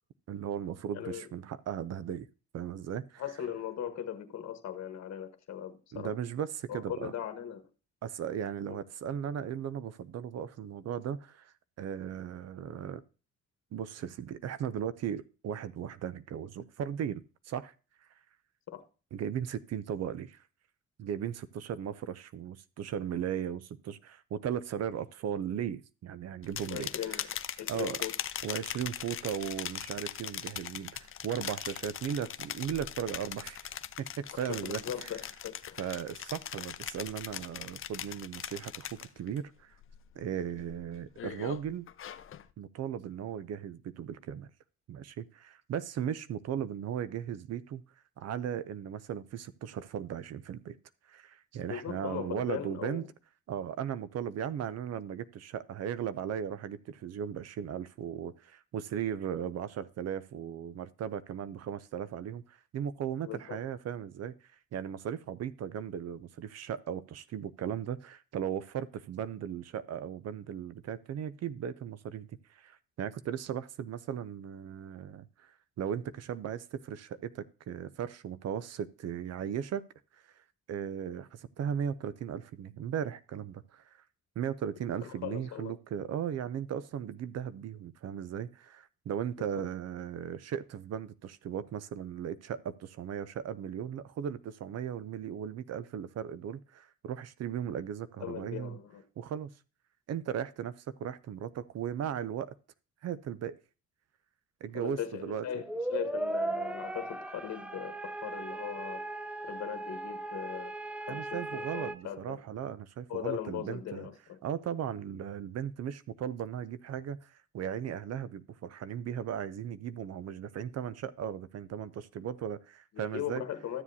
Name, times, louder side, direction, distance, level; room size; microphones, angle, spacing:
voice 1, 0.3-2.3 2.5-3.2 5.9-7.1 8.0-13.0 13.7-17.7 19.1-20.4 21.0-27.2 27.7-28.0 28.4-35.1 35.8-39.7 40.2-41.9 42.6-44.5 44.9-47.8 48.2-50.8 51.1-53.0 53.5-64.3 64.7-79.8 80.7-83.8 84.4-98.8 99.2-99.5 100.1-102.5 103.0-103.6 104.6-105.5 111.1-114.1 114.4-123.4, right 9 dB, 60° right, 0.5 m, -37 dB
voice 2, 3.2-6.1 6.7-7.6 8.7-8.8 18.7-18.8 26.7-27.3 27.6-28.1 34.3-35.8 51.7-53.0 63.2-63.6 85.1-85.8 89.4-89.6 98.2-99.0 104.7-109.0 109.5-110.7 111.0-112.4 113.1-114.4 122.9-123.8, left 10 dB, 60° left, 1.3 m, -39 dB
sound 1, 26.4-39.4 39.7-40.2 40.6-42.5, left 10 dB, 45° left, 0.5 m, -40 dB
sound 2, 105.5-111.9, right 2 dB, 5° right, 0.4 m, -37 dB
13.0 x 7.3 x 2.7 m
cardioid pair, 90°, 30 cm